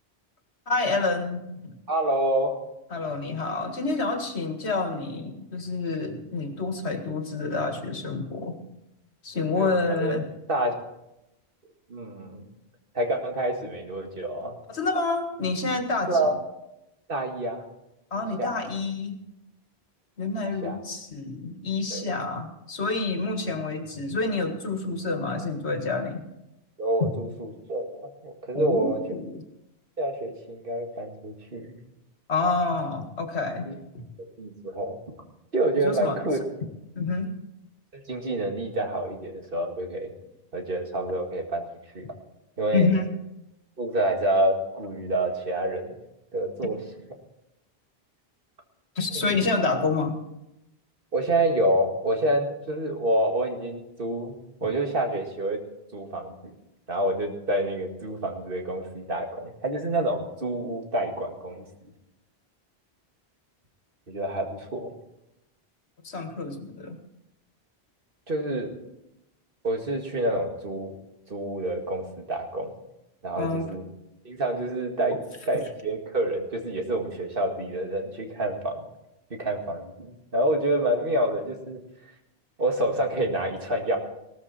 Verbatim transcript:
Hi Alan。Hello，Hello，你好。今天想要请教你，就是你多才多姿的大学生活，请因为我的问，大，嗯，才刚刚开始没多久啊。真的吗？你现在大几？对啊，大一啊，一啊，你大下一，原来如一下，此，一对，下。所以目前为止，所以你有住宿舍吗？还是你住在家里？有我住宿舍啊，可是我就哦，下学期应该会搬出去，哦，OK。这地之后，其实我觉得你说什么？蛮酷的，嗯哼。经济能力再好一点的时候就可以，我觉得差不多可以搬出去，因为嗯哼。宿舍还是要顾虑到其他人的作息。所以你现在有打工吗？我现在有，我现在就是我我已经租，我就下学期会租房子，然后我就在那个租房子的公司打工，它就是那种租屋代管公司，我觉得还不错。上课什么的？就是我是去那种租租屋的公司打工，然后就是嗯。平常就是带带一些客人，就是也是我们学校自己的人去看房，去看房子，然后我觉得蛮妙的，就是我手上可以拿一串钥匙，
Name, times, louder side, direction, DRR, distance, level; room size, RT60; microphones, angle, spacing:
voice 1, 0.7-1.7 2.9-8.6 9.2-10.3 14.7-16.1 18.1-19.2 20.2-26.2 27.0-27.1 28.5-29.3 32.3-33.7 33.9-34.1 35.8-36.2 36.9-37.3 42.7-43.1 49.0-50.2 66.0-67.0 73.3-73.7, left 3 dB, 85° left, 5 dB, 2.1 m, -28 dB
voice 2, 1.9-2.6 9.5-10.2 10.5-10.7 11.9-12.5 12.9-14.6 16.1-16.3 17.1-17.6 18.1-18.6 20.6-20.8 21.9-22.1 26.8-29.0 30.0-31.8 33.7-33.8 34.2-35.0 35.5-36.4 37.9-40.1 40.5-41.6 41.9-42.1 42.6-42.9 43.8-45.9 46.3-46.8 49.1-49.3 51.1-54.4 54.6-55.6 55.9-56.5 56.9-61.6 64.1-64.9 68.3-68.7 69.6-70.9 71.3-72.7 73.2-73.8 74.2-75.2 75.5-78.8 79.3-81.8 82.6-84.0, right 1 dB, 60° right, 3 dB, 2.3 m, -27 dB
17.5 x 14.0 x 4.2 m, 0.87 s
omnidirectional pair, 1.1 m